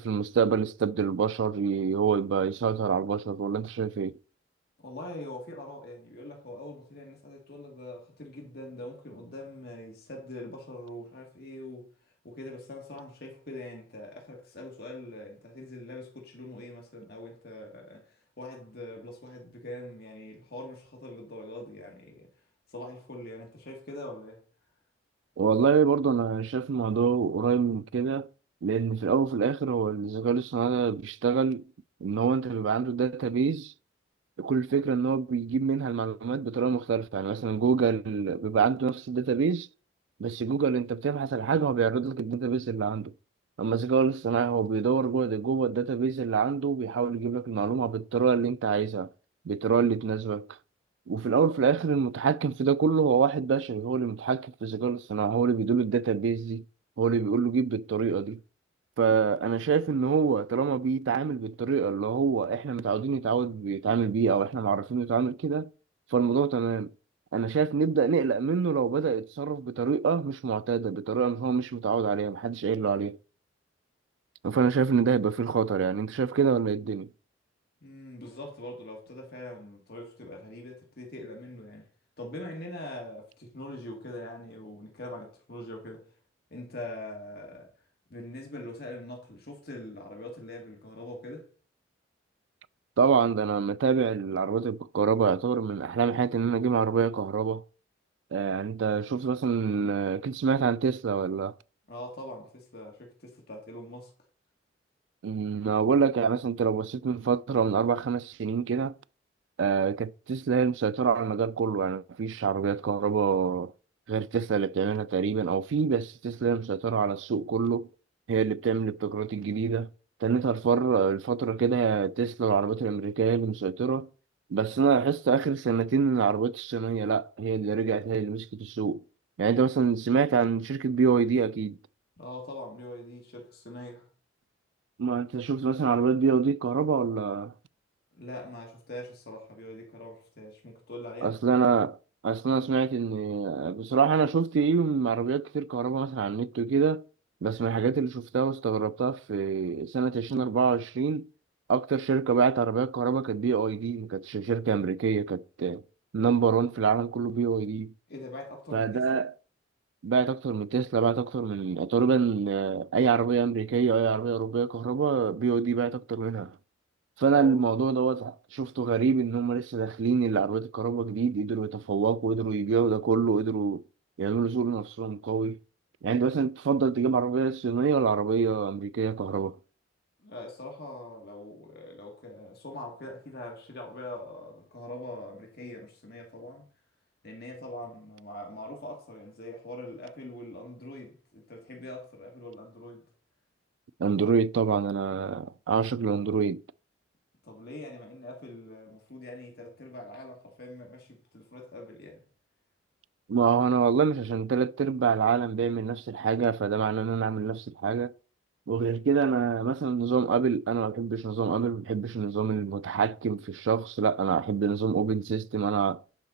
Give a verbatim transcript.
في المستقبل يستبدل البشر، ي- هو يبقى يسيطر على البشر، ولا انت شايف ايه؟ والله هو في آراء، يعني بيقول لك هو أول ما طلع الناس قعدت تقول لك ده خطير جدا، ده ممكن قدام يستبدل البشر ومش عارف إيه و... وكده. بس أنا صراحة مش شايفه كده. يعني أنت آخرك تسأله سؤال، أنت هتنزل لابس كوتش لونه إيه مثلا، أو أنت واحد بلس واحد بكام. يعني الحوار مش خطر للدرجة دي يعني. صباح الفل. يعني أنت شايف كده ولا إيه؟ والله برضه انا شايف الموضوع قريب من كده، لان في الاول وفي الاخر هو الذكاء الاصطناعي ده بيشتغل ان هو انت بيبقى عنده داتابيز. كل الفكره ان هو بيجيب منها المعلومات بطريقه مختلفه. يعني مثلا جوجل بيبقى عنده نفس الداتابيز، بس جوجل انت بتبحث عن حاجه هو بيعرض لك الداتابيز اللي عنده. اما الذكاء الاصطناعي هو بيدور جوه جوه الداتابيز اللي عنده، وبيحاول يجيب لك المعلومه بالطريقه اللي انت عايزها، بالطريقه اللي تناسبك. وفي الاول وفي الاخر المتحكم في ده كله هو واحد بشري، هو اللي متحكم في الذكاء الاصطناعي، هو اللي بيديله الداتابيز دي، هو اللي بيقول له جيب بالطريقه دي. فانا شايف ان هو طالما بيتعامل بالطريقه اللي هو احنا متعودين يتعود بيتعامل بيه، او احنا معرفين يتعامل كده، فالموضوع تمام. انا شايف نبدا نقلق منه لو بدا يتصرف بطريقه مش معتاده، بطريقه هو مش متعود عليها، محدش قايل له عليها. فانا شايف ان ده هيبقى فيه الخطر. يعني انت شايف كده ولا ايه الدنيا؟ امم بالظبط. برضه لو ابتدى فعلا طريقته تبقى غريبة تبتدي تقلق منه يعني. طب بما اننا في تكنولوجي وكده يعني، وبنتكلم عن التكنولوجيا وكده، انت بالنسبة لوسائل النقل شفت العربيات اللي هي بالكهرباء وكده؟ طبعا ده انا متابع العربيات اللي بالكهرباء، يعتبر من احلام حياتي ان انا اجيب عربيه كهرباء. آه، يعني انت شفت مثلا، آه، اكيد سمعت عن تسلا ولا؟ اه طبعا، تسلا، شركة تسلا بتاعت ايلون ماسك. أمم، انا بقول لك، يعني مثلا انت لو بصيت من فتره، من اربع خمس سنين كده، آه كانت تسلا هي المسيطره على المجال كله. يعني مفيش عربيات كهرباء غير تسلا اللي بتعملها تقريبا، او في، بس تسلا هي المسيطره على السوق كله. هي اللي بتعمل الابتكارات الجديده. تنتها الفر الفتره كده هي تسلا والعربيات الامريكيه هي اللي مسيطره. بس انا لاحظت اخر سنتين ان العربيات الصينيه لا، هي اللي رجعت، هي اللي مسكت السوق. يعني انت مثلا سمعت عن شركه بي واي دي اكيد؟ اه طبعا، بي واي دي الشركة الصينية. ما انت شفت مثلا عربيات بي او دي كهرباء ولا؟ لا ما شفتهاش الصراحة، بي واي دي كهرباء ما شفتهاش، ممكن تقول لي عليها؟ اصل انا اصل انا سمعت ان، بصراحه انا شفت ايه من عربيات كتير كهرباء مثلا على النت وكده. بس من الحاجات اللي شفتها واستغربتها في سنه ألفين وأربعة وعشرين، اكتر شركه باعت عربيات كهرباء كانت بي اي دي، ما كانتش شركه امريكيه، كانت نمبر واحد في العالم كله بي اي دي. ايه ده، باعت اكتر من تسلا؟ فده باعت اكتر من تسلا، باعت اكتر من تقريبا اي عربيه امريكيه، اي عربيه اوروبيه كهرباء، بي اي دي باعت اكتر منها. فانا اه. الموضوع دوت شفته غريب، ان هم لسه داخلين العربيات الكهرباء جديد، قدروا يتفوقوا، قدروا يبيعوا ده كله، قدروا يعملوا سوق لنفسهم قوي. يعني انت مثلا تفضل تجيب عربية صينية ولا عربية أمريكية كهرباء؟ لا الصراحة، لو لو كسمعة وكده أكيد هشتري عربية كهرباء أمريكية مش صينية طبعا. لأن هي طبعا مع- معروفة أكثر، يعني زي حوار الأبل والأندرويد. أنت بتحب إيه أكتر، أبل ولا أندرويد؟ أندرويد طبعا، أنا عاشق الأندرويد. طب ليه يعني، مع إن أبل المفروض يعني تلات أرباع العالم حرفيا ماشي بتليفونات أبل يعني؟ ما هو أنا والله مش عشان تلات أرباع العالم بيعمل نفس الحاجة فده معناه إن أنا أعمل نفس الحاجة. وغير كده أنا مثلا نظام أبل، أنا ما بحبش نظام أبل، ما بحبش النظام المتحكم في الشخص، لا أنا أحب نظام أوبن سيستم. أنا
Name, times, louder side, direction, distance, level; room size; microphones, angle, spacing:
voice 1, 0.0-4.1 25.4-28.3 28.6-31.6 32.0-33.7 34.4-39.7 40.2-43.1 43.6-49.1 49.5-50.6 51.1-56.6 57.0-58.4 59.0-65.7 66.1-66.9 67.3-73.2 74.4-77.1 93.0-97.6 98.3-101.5 105.2-108.9 109.6-113.7 114.1-117.9 118.3-119.9 120.2-124.1 124.5-129.0 129.4-131.8 135.0-137.5 141.2-142.0 142.2-147.0 147.4-151.3 151.7-155.8 156.1-157.9 158.7-159.3 160.0-166.5 167.2-173.8 174.2-175.6 176.0-179.6 194.0-196.6 203.3-208.1 208.7-216.0, right 6 dB, 70° right, 0.4 m, -26 dB
voice 2, 4.8-11.9 12.2-22.3 22.7-24.4 77.8-81.9 82.2-86.1 86.5-87.7 88.1-91.5 101.9-104.1 132.2-134.1 138.1-141.3 158.1-159.2 167.3-167.6 180.2-186.6 187.2-193.0 197.4-202.2, left 1 dB, 55° left, 2.4 m, -43 dB
10.5 x 5.7 x 4.2 m
head